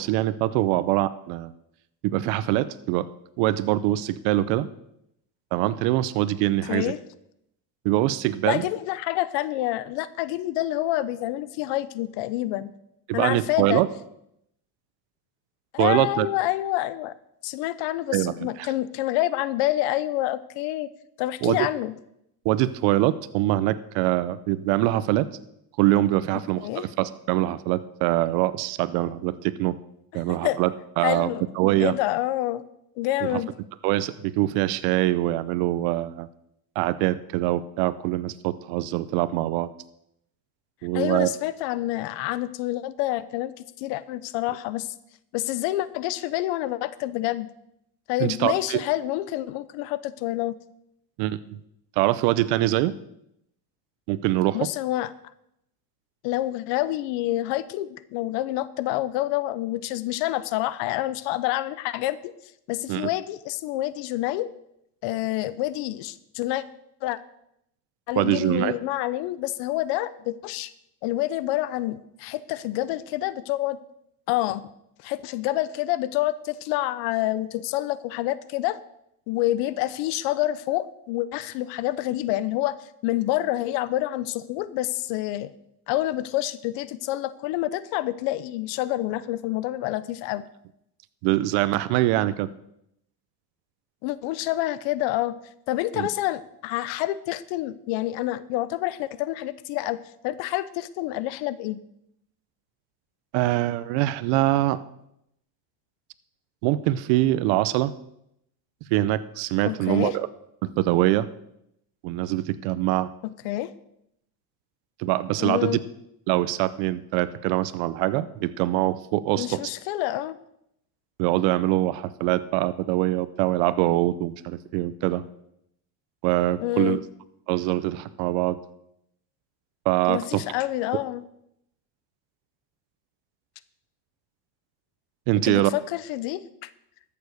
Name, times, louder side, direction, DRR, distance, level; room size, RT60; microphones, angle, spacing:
voice 1, 0.0-1.5 2.0-3.1 3.4-4.7 5.5-6.9 7.8-8.7 13.1-13.9 15.8-16.3 18.1-18.3 18.6-18.7 21.4-21.7 22.4-25.3 25.8-29.8 30.1-30.7 31.0-31.3 31.6-31.9 33.2-33.4 33.8-36.3 36.8-39.7 40.8-41.3 48.2-48.8 51.2-51.6 52.0-53.0 54.1-54.7 62.9-63.1 68.2-68.7 91.2-92.5 96.0-96.1 103.3-104.8 106.6-107.9 108.9-110.3 110.6-111.3 112.0-113.1 115.0-115.8 116.3-119.6 121.2-125.2 126.2-127.0 127.5-128.6 129.9-130.4 135.3-135.7, right 15 dB, 90° right, 15 dB, 0.7 m, -23 dB
voice 2, 8.4-12.7 13.1-13.8 15.7-17.1 17.4-20.9 21.2-21.9 26.6-26.8 30.4-30.6 31.0-31.4 31.8-32.6 33.0-33.5 40.9-44.9 45.3-47.5 48.1-50.6 54.5-55.1 56.2-62.3 62.7-64.5 65.0-66.6 67.0-67.2 68.1-70.7 71.0-73.8 74.3-74.6 75.0-78.8 79.3-82.8 83.0-85.5 85.9-90.4 94.0-95.3 95.7-101.8 109.7-110.1 113.2-113.7 115.4-115.8 119.3-120.4 126.6-127.0 130.1-131.2 135.4-136.7, left 15 dB, 85° left, 16 dB, 0.8 m, -27 dB
13.0 x 7.0 x 6.5 m, 0.77 s
cardioid pair, 105°, 42 cm